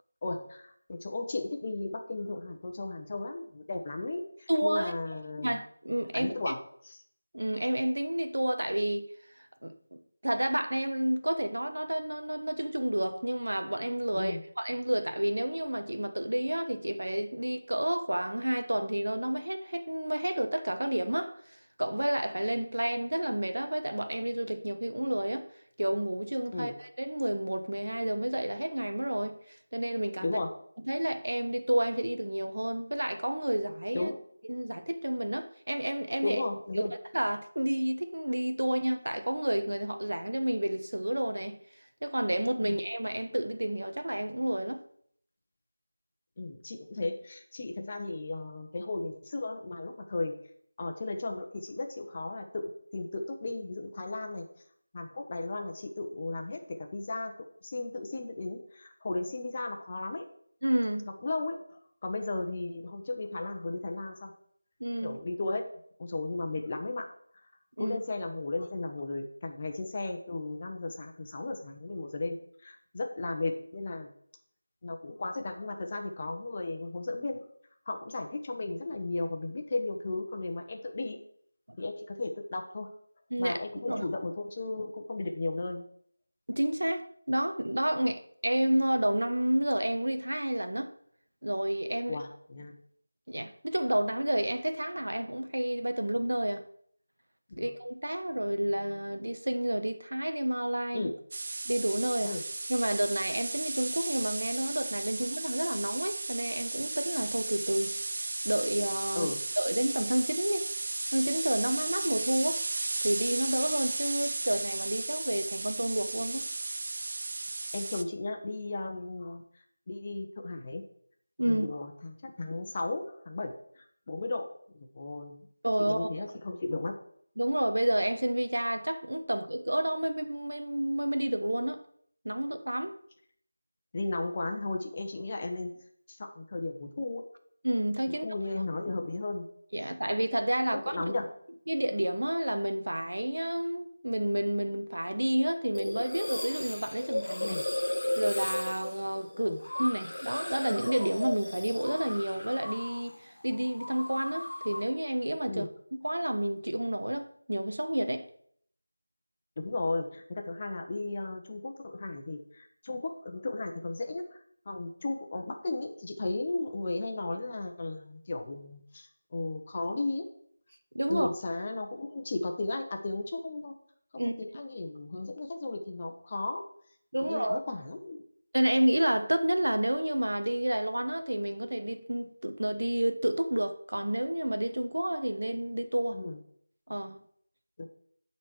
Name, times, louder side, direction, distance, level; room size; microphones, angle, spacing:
voice 1, 0.2-5.6 6.1-7.0 14.1-14.4 26.5-26.7 30.2-30.5 33.9-34.2 36.2-36.9 42.6-42.7 46.4-50.3 50.8-54.5 54.9-60.3 61.2-64.3 65.0-65.7 66.0-67.1 67.8-72.4 72.6-74.1 74.8-77.5 77.9-81.2 81.8-82.9 83.4-85.8 92.1-92.7 97.5-97.7 100.9-101.1 101.5-101.6 102.2-102.4 109.1-109.4 117.7-119.4 119.9-120.8 121.4-124.5 124.7-125.5 125.8-127.0 133.9-135.7 136.1-137.2 138.2-139.5 140.8-141.3 147.4-147.7 149.3-149.6 155.5-155.7 159.6-164.2 164.6-170.3 171.1-173.7 174.1-176.6 177.2-178.2 186.1-186.4 187.8-187.9, left 2 dB, 25° left, 1.1 m, -35 dB
voice 2, 4.5-4.9 5.4-6.5 7.3-9.1 9.6-25.5 25.8-30.4 30.9-34.1 34.4-36.4 36.7-36.9 37.1-41.6 42.0-44.8 60.6-61.1 64.8-65.2 67.8-68.0 81.7-81.8 83.3-83.6 83.9-84.0 86.5-90.9 91.4-92.2 93.3-96.7 97.6-101.1 101.6-102.4 102.7-108.0 108.4-110.7 111.1-112.6 113.0-116.5 121.4-121.7 125.6-126.1 127.4-131.8 132.2-132.9 137.6-138.2 139.7-141.0 141.7-147.6 148.2-155.7 156.0-158.3 170.9-171.3 174.2-174.3 177.1-177.6 178.5-186.2 186.9-187.2, right 1 dB, 70° right, 1.1 m, -30 dB
sound 1, 101.3-118.0, right 3 dB, 35° right, 0.6 m, -35 dB
sound 2, 145.7-153.2 153.4-154.9, left 1 dB, 65° left, 0.6 m, -35 dB
11.0 x 4.3 x 6.5 m
figure-of-eight pair, 170°, 0 cm